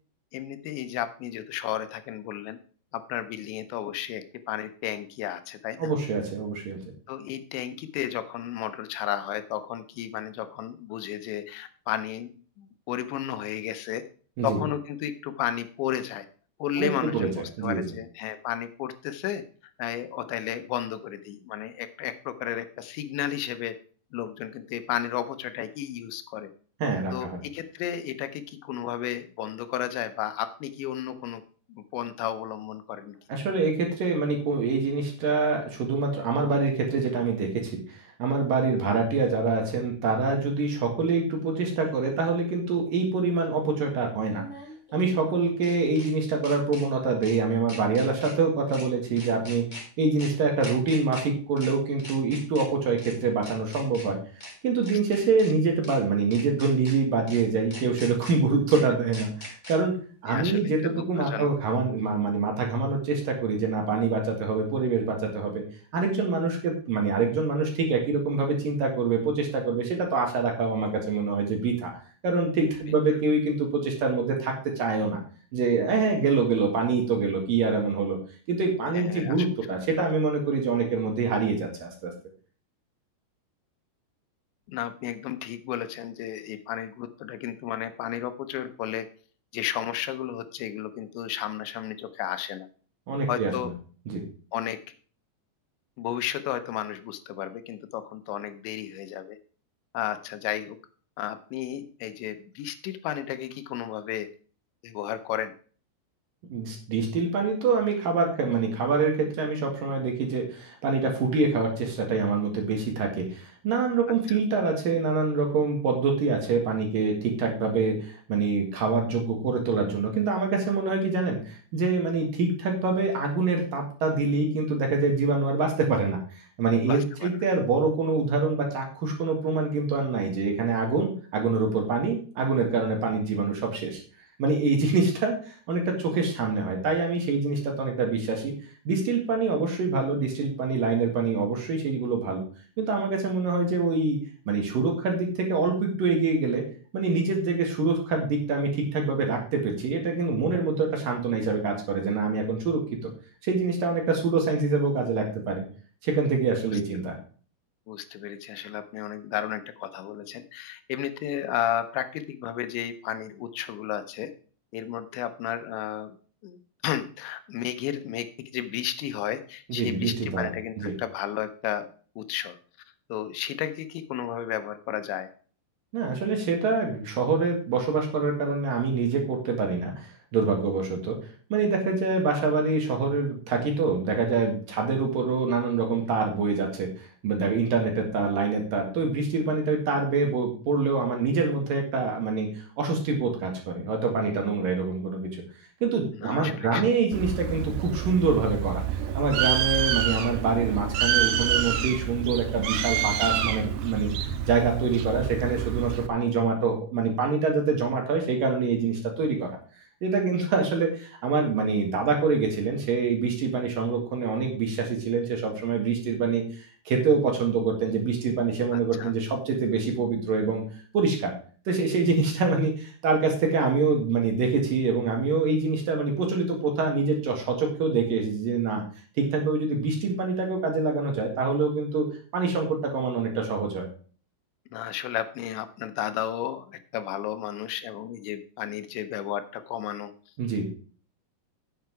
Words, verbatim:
এমনিতেই এই যে আপনি যেহেতু শহরে থাকেন বললেন, আপনার বিল্ডিং এ তো অবশ্যই একটি পানির ট্যাংকি আছে, তাই না? অবশ্যই আছে, অবশ্যই আছে। তো এই ট্যাংকিতে যখন মোটর ছাড়া হয় তখন কি মানে যখন বুঝে যে পানি পরিপূর্ণ হয়ে গেছে, জি। তখনও কিন্তু একটু পানি পড়ে যায়। পড়লেই অনেকটাই পড়ে মানুষজন যায়। বুঝতে জি, পারে জি। যে হ্যাঁ, পানি পড়তেছে, অ্যা ও তাইলে বন্ধ করে দেই। মানে একটা এক প্রকারের একটা সিগন্যাল হিসেবে লোকজন কিন্তু এই পানির অপচয়টাকে ইউজ করে। হ্যাঁ, তো রাখা হয়। এক্ষেত্রে এটাকে কি কোনোভাবে বন্ধ করা যায়? বা আপনি কি অন্য কোনো পন্থা অবলম্বন করেন কি? আসলে এক্ষেত্রে মানে কো এই জিনিসটা শুধুমাত্র আমার বাড়ির ক্ষেত্রে যেটা আমি দেখেছি, আমার বাড়ির ভাড়াটিয়া যারা আছেন তারা যদি সকলে একটু প্রচেষ্টা করে তাহলে কিন্তু এই পরিমাণ অপচয়টা আর হয় না। আমি সকলকে এই জিনিসটা করার প্রবণতা দেই। আমি আমার বাড়িওয়ালার সাথেও কথা বলেছি যে, "আপনি এই জিনিসটা একটা রুটিন মাফিক করলেও কিন্তু একটু অপচয় ক্ষেত্রে বাঁচানো সম্ভব হয়।" কিন্তু দিন শেষে নিজেরটা বা মানে নিজের ধুন নিজেই বাজিয়ে যাই। কেউ সেরকম গুরুত্বটা দেয় না। কারণ হ্যাঁ, আমি আসলে এটা যেতটুকু মাথা দুঃখজনক। ঘামান মা মানে মাথা ঘামানোর চেষ্টা করি যে, না পানি বাঁচাতে হবে, পরিবেশ বাঁচাতে হবে। আরেকজন মানুষকে মানে আরেকজন মানুষ ঠিক একই রকমভাবে চিন্তা করবে, প্রচেষ্টা করবে সেটা তো আশা রাখাও আমার কাছে মনে হয় যে বৃথা। কারণ ঠিকঠাকভাবে কেউই কিন্তু প্রচেষ্টার মধ্যে থাকতে চায়ও না। যে, "হ্যাঁ, হ্যাঁ গেল, গেল, পানিই তো গেল, কি আর এমন হলো?" কিন্তু এই পানির যে হ্যাঁ, আসলে গুরুত্বটা সত্যি সেটা কথা। আমি মনে করি যে অনেকের মধ্যেই হারিয়ে যাচ্ছে আস্তে, আস্তে। না, আপনি একদম ঠিক বলেছেন যে এই পানির গুরুত্বটা কিন্তু মানে পানির অপচয়ের ফলে যে সমস্যাগুলো হচ্ছে এগুলো কিন্তু সামনাসামনি চোখে আসে না। অনেকটাই হয়তো আসে না। জি। অনেক ভবিষ্যতে হয়তো মানুষ বুঝতে পারবে কিন্তু তখন তো অনেক দেরি হয়ে যাবে। আচ্ছা যাই হোক। আ আপনি এই যে বৃষ্টির পানিটাকে কি কোনোভাবে ব্যবহার করেন? ডিস ডিস্টিল পানি তো আমি খাবার খা মানে খাবারের ক্ষেত্রে আমি সবসময় দেখি যে পানিটা ফুটিয়ে খাওয়ার চেষ্টাটাই আমার মধ্যে বেশি থাকে। নানান রকম আচ্ছা, ফিল্টার আছে, নানান রকম পদ্ধতি আছে পানিকে ঠিকঠাকভাবে মানি খাওয়ার যোগ্য করে তোলার জন্য। কিন্তু আমার কাছে মনে হয় কি জানেন? যে মানি ঠিকঠাকভাবে আগুনের তাপটা দিলেই কিন্তু দেখা যায় জীবাণু আর বাঁচতে পারে না। মানে এর বাঁচতে পারে চাইতে না। আর বড় কোনো উদাহরণ বা চাক্ষুষ কোনো প্রমাণ কিন্তু আর নাই যে এখানে আগুন, আগুনের উপর পানি, আগুনের কারণে পানির জীবাণু সব শেষ। মানে এই জিনিসটা অনেকটা চোখের সামনে হয়। তাই আমি সেই জিনিসটাতে অনেকটা বিশ্বাসী। ডিস্টিলড পানি অবশ্যই ভালো। ডিস্টিলড পানি, লাইনের পানি অবশ্যই সেইগুলো ভালো। কিন্তু আমার কাছে মনে হয় যে ওই মানে সুরক্ষার দিক থেকে অল্প একটু এগিয়ে গেলে মানে নিজের থেকে সুরক্ষার দিকটা আমি ঠিকঠাকভাবে রাখতে পেরেছি। এটা কিন্তু মনের মধ্যে একটা সান্ত্বনা হিসাবে কাজ করে যে না আমি এখন সুরক্ষিত। সেই জিনিসটা অনেকটা সুডো সায়েন্স হিসেবেও কাজে লাগতে পারে। সেখান থেকেই আসলে এই বুঝতে চিন্তা। বুঝতে পেরেছি। আসলে আপনি অনেক দারুণ একটা কথা বলেছেন। এমনিতে আ প্রাকৃতিকভাবে যেই পানির উৎসগুলো আছে, এর মধ্যে আপনার আ মেঘের মেঘ থেকে যে বৃষ্টি হয়, জি, সেই বৃষ্টির বৃষ্টির ধারা। পানিটা কিন্তু জি। একটা ভালো একটা উৎস। তো সেটাকে কি কোনোভাবে ব্যবহার করা যায়? না, আসলে সেটা শহরে বসবাস করার কারণে আমি নিজে করতে পারি না, দুর্ভাগ্যবশত। মানে দেখা যায় বাসাবাড়ি শহরের থাকি তো, দেখা যায় ছাদের উপরও নানান রকম তার বয়ে যাচ্ছে। বা দে ইন্টারনেটের তার, লাইনের তার। তো ওই বৃষ্টির পানিটা ওই তার বেয়ে ব পড়লেও আমার নিজের মধ্যে একটা মানে অস্বস্তি বোধ কাজ করে। হয়তো পানিটা নোংরা এরকম কোনো কিছু। কিন্তু না আমার আসলে গ্রামে এই জিনিসটা কিন্তু খুব সুন্দরভাবে করা। আমার গ্রামে মানে আমার বাড়ির মাঝখানে উঠোনের মধ্যেই সুন্দর একটা বিশাল পাকা মানে মানে জায়গা তৈরি করা। সেখানে শুধুমাত্র পানি জমাটো মানে পানিটা যাতে জমাট হয় সেই কারণেই এই জিনিসটা তৈরি করা। এটা কিন্তু আসলে আমার মানে দাদা করে গেছিলেন। সে এই বৃষ্টির পানি সংরক্ষণে অনেক বিশ্বাসী ছিলেন। সে সবসময় বৃষ্টির পানি খেতেও পছন্দ করতেন যে বৃষ্টির পানি সে মনে আচ্ছা, করতেন যে সবচাইতে বেশি পবিত্র এবং পরিষ্কার। তো সে সেই জিনিসটা মানি তার কাছ থেকে আমিও মানি দেখেছি এবং আমিও এই জিনিসটা মানি প্রচলিত প্রথা নিজের চ স্বচক্ষেও দেখে এসেছি যে না ঠিকঠাকভাবে যদি বৃষ্টির পানিটাকেও কাজে লাগানো যায় তাহলেও কিন্তু পানি সংকটটা কমানো অনেকটা সহজ হয়। না আসলে আপনি আপনার দাদাও একটা ভালো মানুষ এবং এই যে পানির যে ব্যবহারটা কমানো জি।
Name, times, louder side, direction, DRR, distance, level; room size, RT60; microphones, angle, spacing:
voice 1, 0.3-2.6 2.9-5.9 7.1-12.3 12.6-14.0 14.4-16.3 16.6-19.4 19.8-23.8 24.1-26.5 27.1-31.4 31.7-33.2 60.3-61.5 78.8-79.5 80.0-80.1 84.7-89.1 89.5-92.7 93.3-93.7 94.5-94.8 96.0-99.4 99.9-100.8 101.2-104.3 104.8-105.5 114.3-114.4 126.9-127.3 156.7-157.0 157.9-164.3 164.7-166.2 166.4-171.9 172.2-172.6 173.1-175.3 196.1-196.9 218.7-219.1 234.7-240.1, left 12 dB, 80° left, 11 dB, 3.1 m, -33 dB
voice 2, 5.8-6.8 14.4-14.6 16.8-17.8 26.8-27.4 33.3-44.4 44.9-49.6 50.0-54.2 54.6-59.9 60.2-65.6 65.9-71.9 72.2-75.2 75.5-78.2 78.5-82.1 93.1-93.5 94.1-94.2 106.5-126.2 126.6-134.0 134.4-138.5 138.8-142.4 142.8-144.2 144.5-146.6 146.9-153.1 153.4-155.6 156.0-157.1 169.7-170.5 170.8-170.9 175.9-181.2 181.5-192.5 192.8-195.3 195.8-209.6 210.0-220.6 220.9-221.3 221.7-228.8 229.2-232.1 232.3-233.9 240.4-240.6, right 4 dB, 55° right, 2 dB, 3.2 m, -25 dB
sound 1, 41.8-41.9 44.3-46.1 46.4-46.8 47.2-47.4 47.7-48.3 48.7-48.8 49.2-49.8 50.2-50.3 50.6-51.2 51.6-51.7 52.0-52.6 53.0-53.1 53.4-54.0 54.4-54.5 54.8-55.5 55.8-56.0 56.3-56.9 57.3-57.4 57.7-58.3 58.7-58.8 59.1-59.7, left 1 dB, 10° left, 3.0 m, -41 dB
Bird, 197.1-206.1, right 11 dB, 80° right, 2.8 m, -27 dB
9.4 x 7.8 x 4.7 m, 0.40 s
omnidirectional pair, 5.2 m